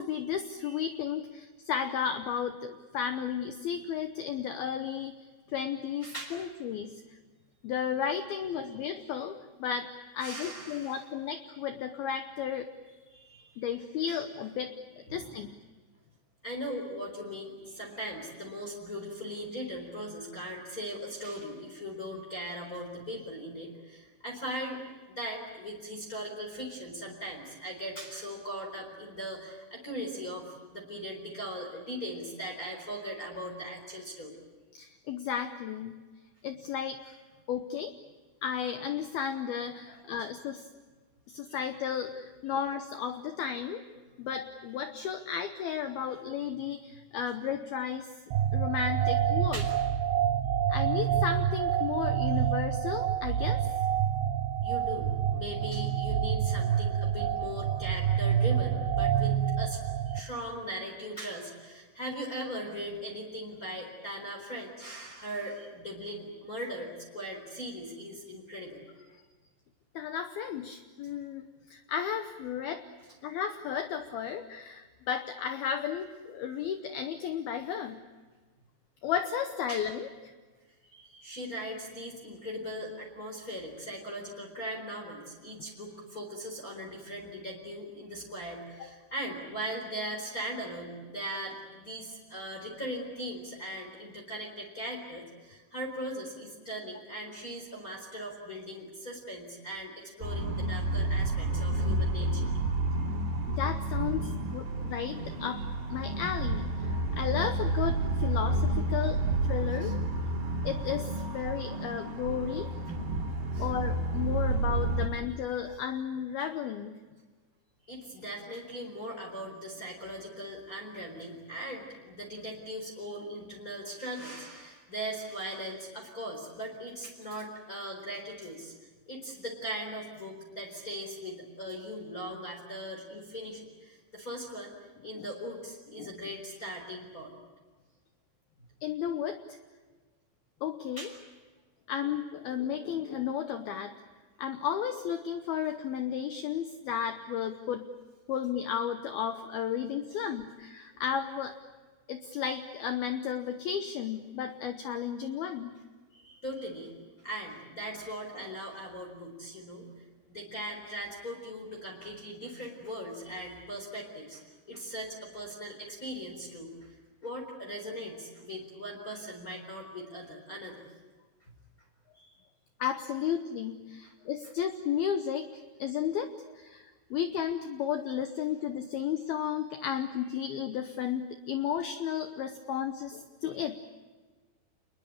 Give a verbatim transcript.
be this sweeping saga about family secret in the early twentieth centuries. The writing was beautiful, but I just could not connect with the character. They feel a bit distinct. I know what you mean. Sometimes the most beautifully written process can't save a story if you don't care about the people in it. I find that with historical fiction, sometimes I get so caught up in the accuracy of the period decal- details that I forget about the actual story. Exactly. It's like, okay, I understand the uh, soc- societal norms of the time, but what should I care about Lady uh, Beatrice's romantic world? I need something more universal, I guess. You do. Maybe you need something a bit more character driven, but with a strong narrative trust. Have you ever read anything by Tana French? Her Dublin Murder Squad series is incredible. Tana French. Hmm, I have read, I have heard of her, but I haven't read anything by her. What's her style like? She writes these incredible atmospheric psychological crime novels. Each book focuses on a different detective in the squad, and while they are standalone, there are these uh, recurring themes and interconnected characters. Her process is stunning, and she is a master of building suspense and exploring the darker aspects of human nature. That sounds r- right up my alley. I love a good philosophical thriller. It is very uh, gory or more about the mental unraveling. It's definitely more about the psychological unraveling and the detective's own internal struggles. There's violence, of course, but it's not uh, gratuitous. It's the kind of book that stays with uh, you long after you finish it. The first one, In the Woods, is a great starting point. In the wood, okay, I'm uh, making a note of that. I'm always looking for recommendations that will put pull me out of a reading slump. I've, it's like a mental vacation, but a challenging one. Totally. And that's what I love about books, you know. They can transport you to completely different worlds and perspectives. It's such a personal experience too. What resonates with one person might not with other another. Absolutely. It's just music, isn't it? We can't both listen to the same song and completely different emotional responses to it.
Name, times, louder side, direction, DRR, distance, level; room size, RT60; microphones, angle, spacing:
voice 1, 0.0-5.3 5.5-7.0 7.6-12.7 13.6-15.5 34.7-36.0 36.4-37.1 37.5-38.0 38.4-40.7 41.3-43.8 44.2-48.1 48.5-49.6 50.7-53.7 70.0-72.9 73.2-78.0 79.0-80.3 88.8-88.9 103.5-109.2 109.5-109.9 110.2-110.3 110.6-112.7 113.6-117.0 135.2-135.3 136.0-136.1 138.8-139.4 140.6-141.1 141.9-144.0 144.4-147.9 148.3-151.6 152.1-155.7 172.8-183.8, left 8 dB, 90° left, 8 dB, 2.2 m, -33 dB
voice 2, 0.6-1.0 6.0-6.5 8.7-8.8 10.2-11.0 13.1-13.7 14.1-14.2 15.1-15.4 16.4-24.8 25.1-34.4 39.9-40.0 41.5-41.6 42.5-42.6 49.5-49.8 54.6-59.8 60.1-68.8 79.7-79.9 80.9-103.1 109.8-109.9 113.5-113.7 117.9-128.7 129.1-134.8 135.0-137.4 141.0-141.2 150.1-150.3 150.9-151.0 156.1-159.9 160.3-167.0 167.2-170.8 171.4-171.5 172.1-172.4, equal, 20° left, 0 dB, 4.0 m, -39 dB
sound 1, 48.3-60.2, right 9 dB, 85° right, 2.2 m, -28 dB
sound 2, 100.2-115.1, right 1 dB, 55° right, 4.7 m, -30 dB
28.5 x 21.0 x 8.5 m, 1.3 s
omnidirectional pair, 5.7 m